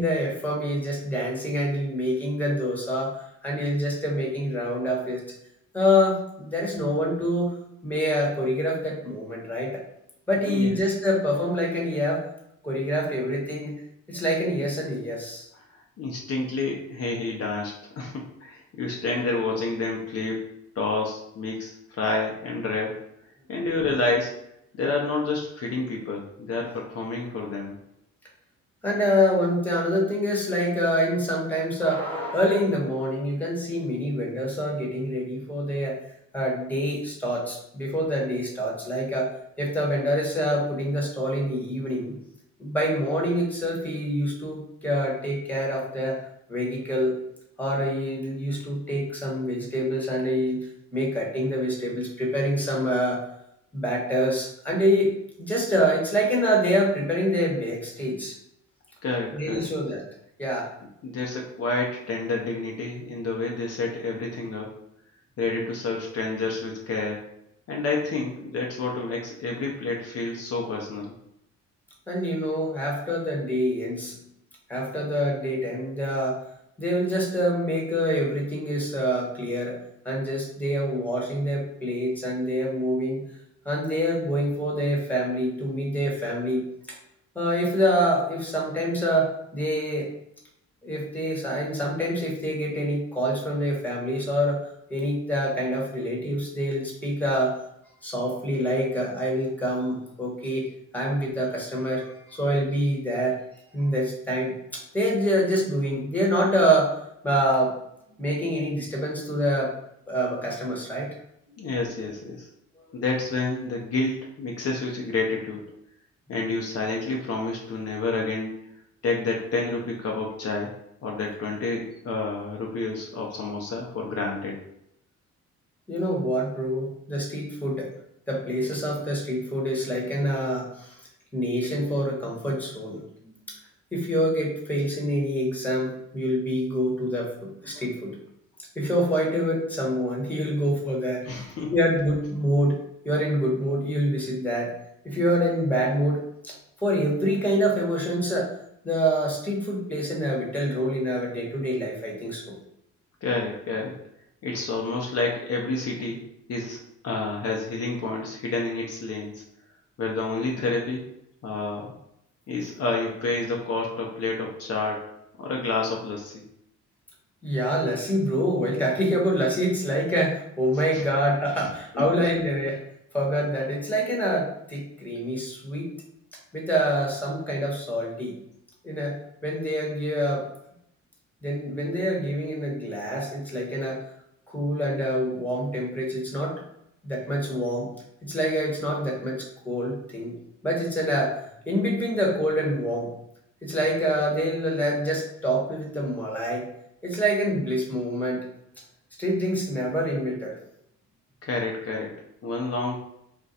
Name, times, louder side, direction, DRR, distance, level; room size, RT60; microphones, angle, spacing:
voice 1, 0.0-5.2 5.7-7.6 7.8-9.8 10.3-12.2 12.6-13.8 14.1-15.5 28.8-36.0 36.3-39.3 39.6-42.1 42.6-46.2 46.5-47.2 47.6-50.6 50.9-53.2 53.7-55.1 55.4-58.3 59.4-60.0 60.4-60.7 72.1-74.2 74.7-76.4 76.8-79.8 80.0-83.2 83.6-86.6 87.3-90.1 90.8-94.6 94.9-97.6 98.0-103.4 103.7-106.9 107.2-107.8 108.2-109.7 110.1-111.1 125.9-127.9 128.3-130.9 131.3-133.0 133.9-138.2 138.7-141.4 141.7-142.8 143.0-144.7 145.0-148.6 148.8-152.6 167.4-172.8 173.1-175.9 176.5-178.4 178.8-179.1 179.4-180.4 181.4-184.0 184.5-186.6 187.0-187.9 188.2-190.3 190.6-191.4 191.7-193.1 193.6-196.6 197.0-198.4 199.2-200.5, equal, 5° left, -2 dB, 1.0 m, -26 dB
voice 2, 10.5-10.8 15.7-20.4 20.8-23.0 23.5-24.4 24.7-27.8 59.0-59.7 61.0-64.7 65.4-67.3 67.7-71.1 111.6-112.5 112.9-115.6 116.3-118.6 119.0-120.7 121.0-124.6 141.2-141.8 153.2-153.9 154.4-156.2 156.5-156.8 157.0-159.4 160.0-161.0 161.4-161.9 162.5-165.1 165.4-166.4 170.7-171.0 171.6-172.1 201.4-202.1 202.4-203.0, left 3 dB, 55° left, -1 dB, 0.6 m, -29 dB
2.5 x 2.2 x 4.0 m, 0.77 s
cardioid pair, 90°, 30 cm